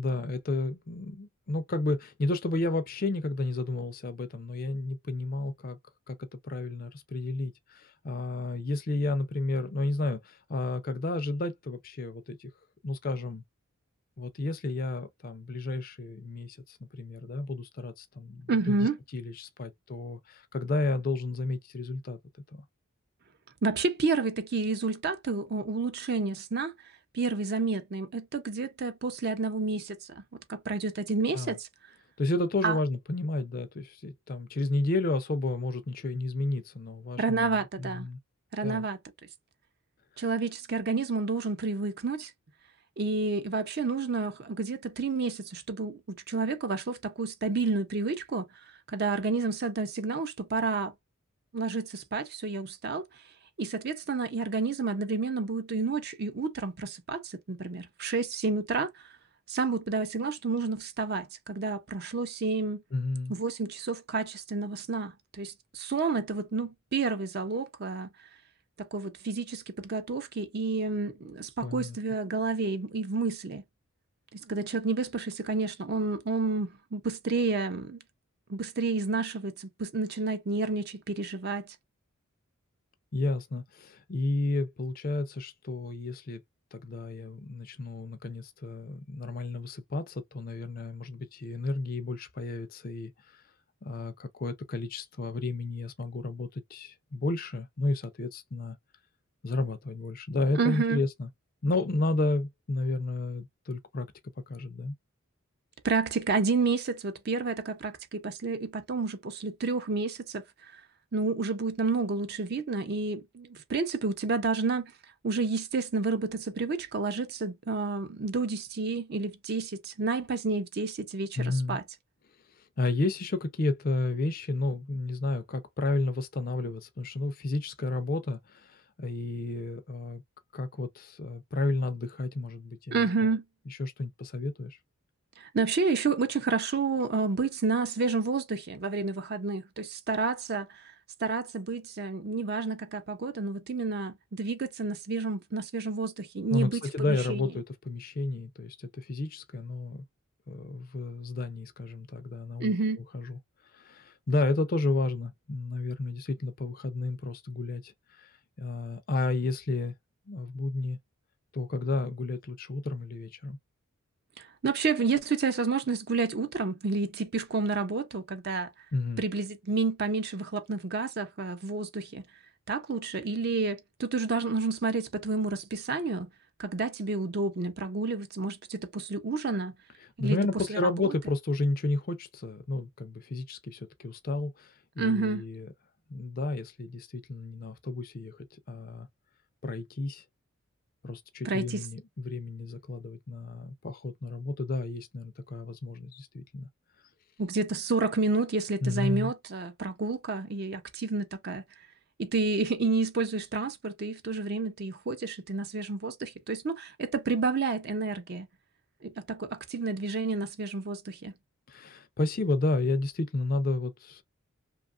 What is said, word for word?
Да, это, м, ну, как бы не то чтобы я вообще никогда не задумывался об этом, но я не понимал, как как это правильно распределить. А, если я, например, ну, я не знаю, а, когда ожидать-то вообще вот этих, ну, скажем, вот если я там ближайший месяц, например, да, буду стараться там до Мгм. десяти лечь спать, то когда я должен заметить результат от этого? Вообще, первые такие результаты у улучшения сна, первый заметный- это где-то после одного месяца. Вот как пройдет один А, месяц, то есть это тоже а важно понимать, да, то есть и там через неделю особо может ничего и не измениться, но важно Рановато, да, именно так. рановато. То есть человеческий организм, он должен привыкнуть, и вообще нужно х где-то три месяца, чтобы у ч человека вошло в такую стабильную привычку, когда организм создаёт сигнал, что пора ложиться спать, всё, я устал. И, соответственно, и организм одновременно будет и ночью, и утром просыпаться, например, в шесть в семь утра, сам будет подавать сигнал, что нужно вставать, когда прошло семь Мгм. восемь часов качественного сна. То есть сон- это вот, ну, первый залог, а, такой вот физической подготовки и, м, Понятно. спокойствия голове и и в мысли. То есть когда человек невыспавшийся, конечно, он он быстрее, м, быстрее изнашивается, быс начинает нервничать, переживать. Ясно. И получается, что если тогда я начну наконец-то нормально высыпаться, то, наверное, может быть, и энергии больше появится, и, а, какое-то количество времени я смогу работать больше, ну и, соответственно, зарабатывать больше. Да, это Мгм. интересно. Но надо, наверное, только практика покажет, да? Практика один месяц, вот первая такая практика, и после и потом уже после трех месяцев, ну, уже будет намного лучше видно. И, в принципе, у тебя должна уже естественно выработаться привычка ложиться, а, до десяти или в десять, наипозднее в десять вечера Мгм. спать. А есть еще какие-то вещи, ну, не знаю, как правильно восстанавливаться? Потому что, ну, физическая работа и, а, к как вот, э, правильно отдыхать, может быть, я не знаю. Мгм. Еще что-нибудь посоветуешь? Но вообще еще очень хорошо, а, быть на свежем воздухе во время выходных. То есть стараться стараться быть, э, неважно, какая погода, но вот именно двигаться на свежем на свежем воздухе, А, не ну, быть в кстати, да, я помещении. работаю-то в помещении, то есть это физическое, но, э, в здании, скажем так, да, на улицу Мгм. выхожу. Да, это тоже важно. Наверное, действительно по выходным просто гулять. А, а если, а, в будни, то когда гулять лучше: утром или вечером? Ну, вообще, в если у тя есть возможность гулять утром или идти пешком на работу, когда Мгм. приблизит мень поменьше выхлопных газов, а, в воздухе, так лучше? Или тут уже даже нужно смотреть по твоему расписанию, когда тебе удобно прогуливаться. Может быть, это после ужина Ну, или это наверно, после после работы работы? просто уже ничего не хочется. Ну, как бы физически всё-таки устал. Мгм. И да, если действительно не на автобусе ехать, а пройтись, просто чуть Пройтись. времени времени закладывать на поход на работу. Да, есть, наверно, такая возможность, действительно. Где-то сорок минут, если это Мгм. займет, э, прогулка и активная такая. И ты и не используешь транспорт, и в то же время ты и ходишь, и ты на свежем воздухе. То есть, ну, это прибавляет энергии. Это такое активное движение на свежем воздухе. Спасибо, да, я действительно надо вот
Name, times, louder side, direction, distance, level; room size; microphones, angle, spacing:
voice 1, 0.0-5.8 6.1-12.5 12.8-13.4 14.2-22.2 31.3-31.6 32.2-38.2 38.6-38.8 62.9-63.3 71.6-72.0 83.1-86.4 86.7-93.4 93.8-98.8 99.4-101.3 101.6-104.1 104.5-104.9 121.4-121.8 122.6-130.2 130.5-133.1 133.7-134.8 146.5-150.0 150.5-152.7 153.1-153.4 153.7-159.9 160.3-161.0 161.5-163.6 168.9-169.2 180.2-185.7 186.1-189.1 189.6-190.2 191.0-196.7 198.8-199.3 211.7-214.2, left 2 dB, 40° left, 0.4 m, -32 dB
voice 2, 18.5-19.0 23.6-26.7 27.1-30.2 30.5-31.7 32.6-32.8 37.2-38.1 38.5-39.0 40.2-42.3 43.0-48.5 48.9-50.9 51.5-53.0 53.6-58.9 59.5-62.8 63.3-68.1 68.8-73.6 74.3-78.0 78.5-81.7 100.6-101.0 105.8-110.4 111.1-114.9 115.2-121.8 132.9-133.4 135.4-140.8 141.2-146.8 147.1-147.5 152.6-153.0 164.4-168.7 169.2-172.2 172.7-176.3 176.6-179.7 180.2-180.4 180.7-181.1 185.0-185.4 191.4-191.8 197.4-201.6 202.2-208.5 209.0-211.3, right 4 dB, 45° right, 0.5 m, -30 dB
2.9 x 2.3 x 2.3 m
head